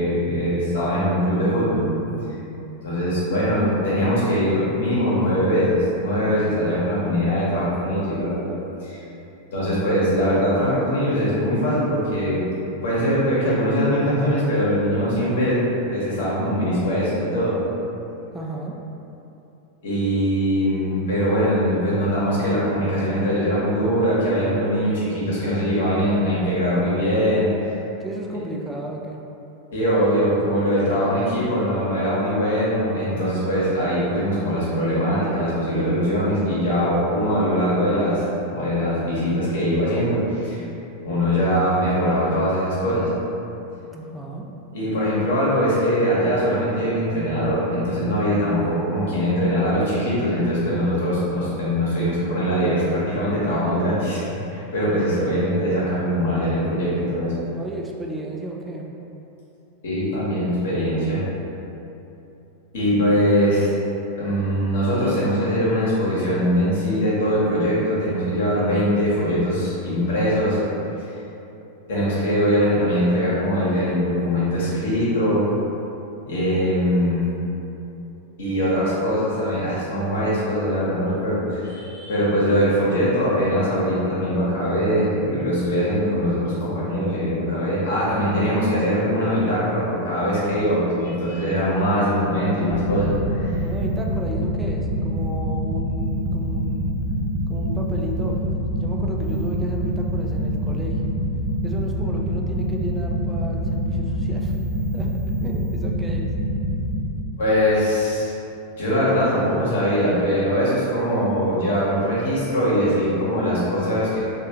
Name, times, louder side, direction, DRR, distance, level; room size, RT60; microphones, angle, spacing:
voice 1, 0.0-8.5 8.8-9.0 9.5-12.4 12.8-15.6 15.9-17.5 19.8-27.7 29.7-38.2 38.5-40.6 41.0-43.1 44.7-57.3 59.8-61.2 62.7-63.7 64.2-70.6 71.0-71.1 71.9-75.5 76.2-77.2 78.4-93.5 107.4-108.3 108.8-114.2, equal, 60° left, -8 dB, 1.0 m, -22 dB
voice 2, 18.3-18.8 28.0-29.2 43.9-44.5 57.5-58.9 93.6-96.9 97.5-101.1 101.6-105.1 105.4-106.3, right 1 dB, 10° right, -1 dB, 0.4 m, -33 dB
sound 1, 92.7-107.0, equal, 85° right, 0.6 m, -25 dB
3.1 x 2.4 x 2.9 m, 2.9 s
figure-of-eight pair, 90°, 0 cm